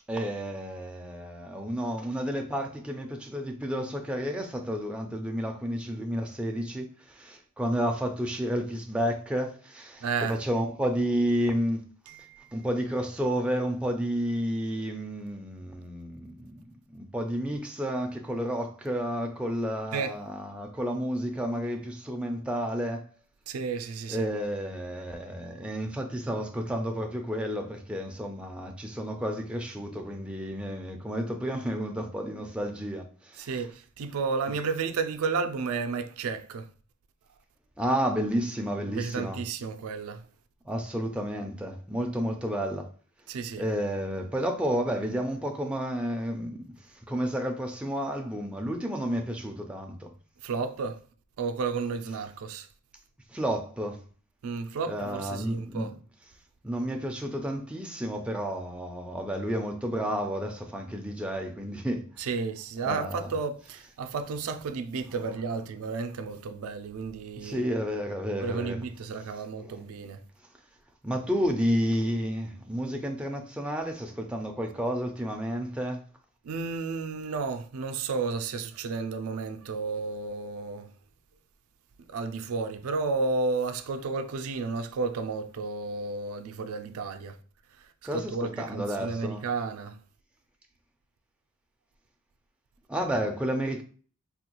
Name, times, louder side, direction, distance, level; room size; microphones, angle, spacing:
voice 1, 0.1-11.8 12.5-16.6 16.9-23.0 24.1-33.5 37.8-39.4 40.6-42.9 43.6-46.7 47.1-50.1 53.3-54.0 54.9-55.9 56.6-62.1 62.8-63.3 67.4-68.8 69.6-69.8 71.0-76.0 88.0-89.4 92.9-93.8, equal, 5° right, 0.3 m, -31 dB
voice 2, 10.0-10.4 12.1-12.5 19.9-20.1 23.5-24.3 33.4-36.7 38.9-40.2 43.3-43.7 50.4-51.0 51.4-52.7 54.4-55.9 62.2-67.7 68.4-70.2 76.4-80.9 82.1-87.4 87.8-87.9 88.1-90.0, right 4 dB, 75° right, 0.4 m, -32 dB
3.5 x 2.3 x 2.9 m
head